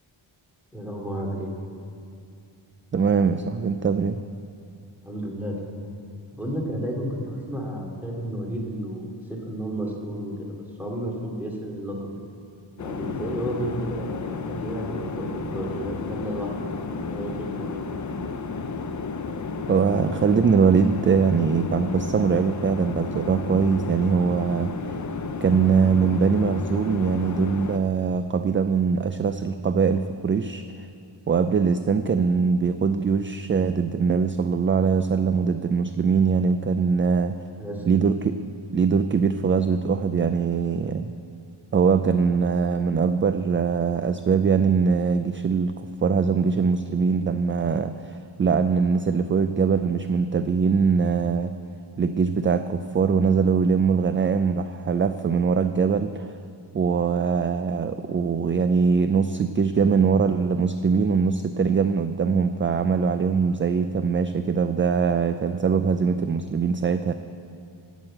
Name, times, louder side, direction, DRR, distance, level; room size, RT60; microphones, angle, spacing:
voice 1, 0.7-1.5 5.0-5.6 6.3-10.5 10.8-12.1 12.8-16.6 17.1-17.8 37.6-37.9 38.3-38.5, right 1 dB, 5° right, -2 dB, 2.7 m, -32 dB
voice 2, 2.9-4.2 19.7-25.0 25.4-30.6 31.3-37.4 37.9-38.4 38.7-41.1 41.7-51.5 52.0-56.4 56.7-67.1, right 5 dB, 30° right, 10 dB, 0.3 m, -22 dB
sound 1, 12.8-27.8, left 4 dB, 35° left, 0.7 m, -32 dB
12.0 x 8.1 x 8.8 m, 2.4 s
wide cardioid pair, 110°, 48 cm